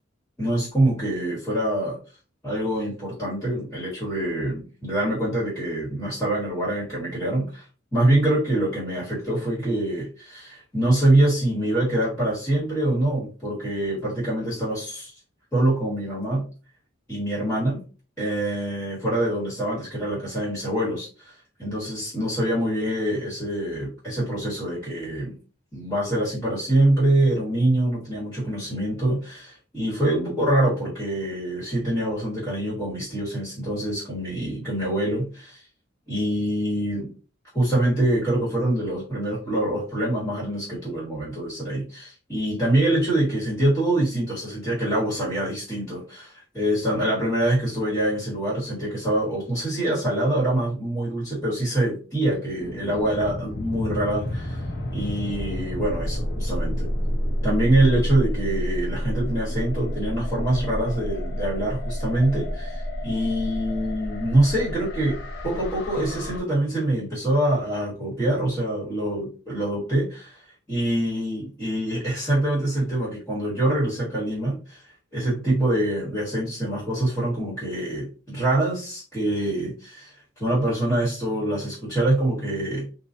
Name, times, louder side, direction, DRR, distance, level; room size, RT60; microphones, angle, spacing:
voice 1, 0.4-2.0 2.4-7.6 7.9-15.1 15.5-16.5 17.1-17.8 18.2-21.3 21.6-25.4 25.7-35.6 36.1-37.1 37.5-54.6 54.9-56.8 57.4-70.4 70.7-74.8 75.1-83.0, right 1 dB, 10° left, -6 dB, 1.6 m, -25 dB
sound 1, 52.6-66.4, equal, 65° left, 1.1 m, -30 dB
3.9 x 2.6 x 2.7 m, 0.36 s
head